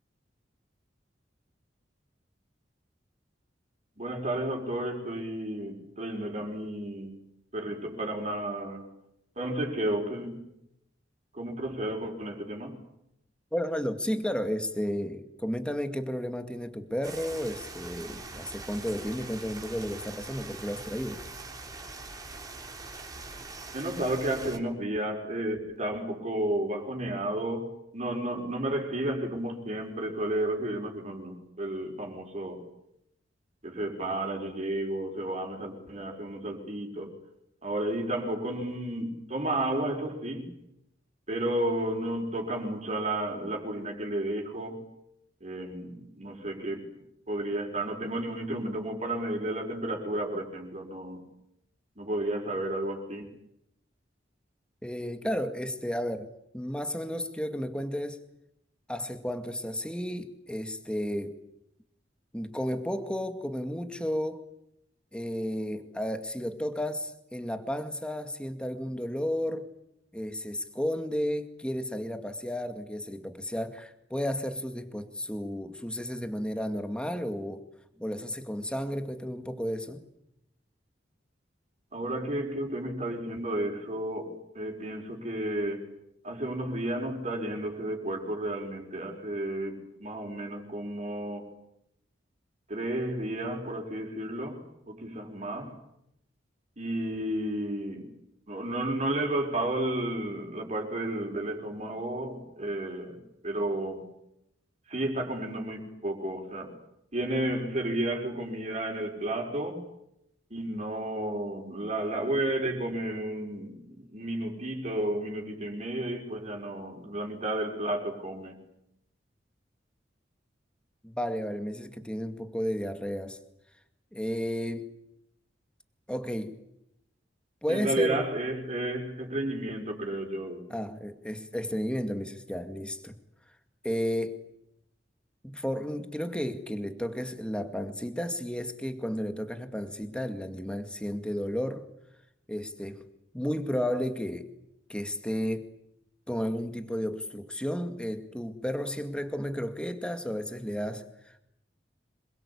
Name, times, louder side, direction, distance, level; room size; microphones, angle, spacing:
voice 1, 4.0-7.2 7.5-8.9 9.4-10.4 11.3-12.8 23.7-32.6 33.6-37.1 37.6-40.5 41.3-44.8 45.4-46.9 47.3-51.2 52.0-53.2 81.9-85.9 86.2-91.5 92.7-95.7 96.8-98.1 98.5-104.1 104.9-106.7 107.1-109.8 110.5-118.6 127.7-130.7, right 1 dB, 40° right, 5.4 m, -32 dB
voice 2, 13.5-21.2 54.8-58.2 58.9-61.4 62.3-64.4 65.1-69.7 70.1-77.6 78.0-80.0 121.0-123.4 124.1-124.9 126.1-126.6 127.6-128.2 130.7-133.2 133.8-134.4 135.4-141.9 142.5-143.1 143.3-144.5 144.9-145.7 146.3-151.4, equal, 5° left, 2.2 m, -33 dB
sound 1, 17.0-24.6, right 3 dB, 20° right, 3.5 m, -43 dB
27.0 x 22.5 x 8.6 m
head